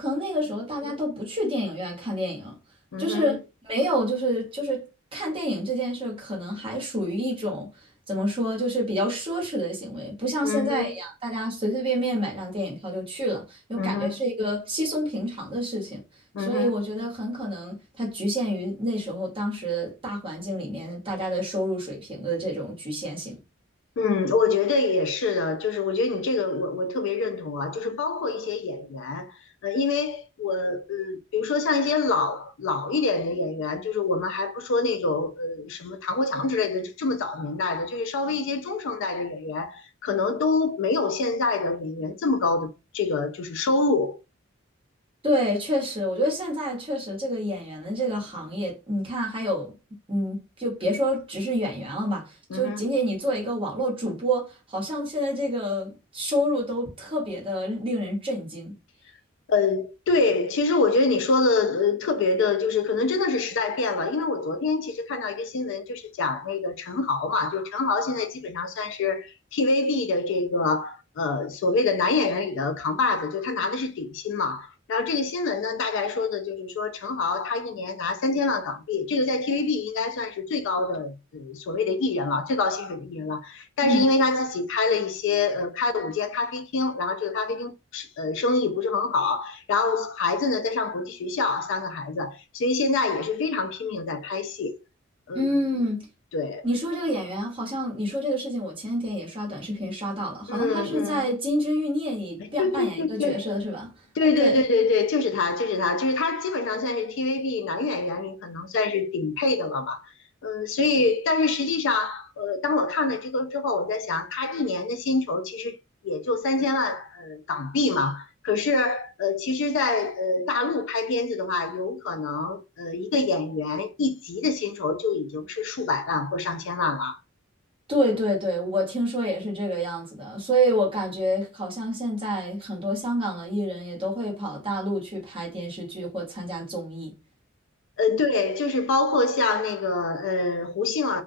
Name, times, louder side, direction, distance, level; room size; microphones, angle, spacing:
voice 1, 0.0-2.6 3.0-7.7 8.1-16.0 16.4-23.4 45.2-49.7 50.1-58.7 83.8-84.1 95.3-96.1 96.6-103.9 104.4-104.6 127.9-137.1, equal, 25° right, 1.0 m, -28 dB
voice 2, 2.9-3.4 10.4-10.9 13.8-14.1 16.3-16.7 24.0-29.3 29.6-42.7 42.9-44.2 52.5-52.9 59.5-94.8 95.3-95.6 96.3-96.7 100.5-101.3 102.6-103.5 104.2-110.0 110.4-115.8 116.0-127.2 138.0-141.2, left 3 dB, 65° left, 0.4 m, -26 dB
2.2 x 2.2 x 2.5 m
head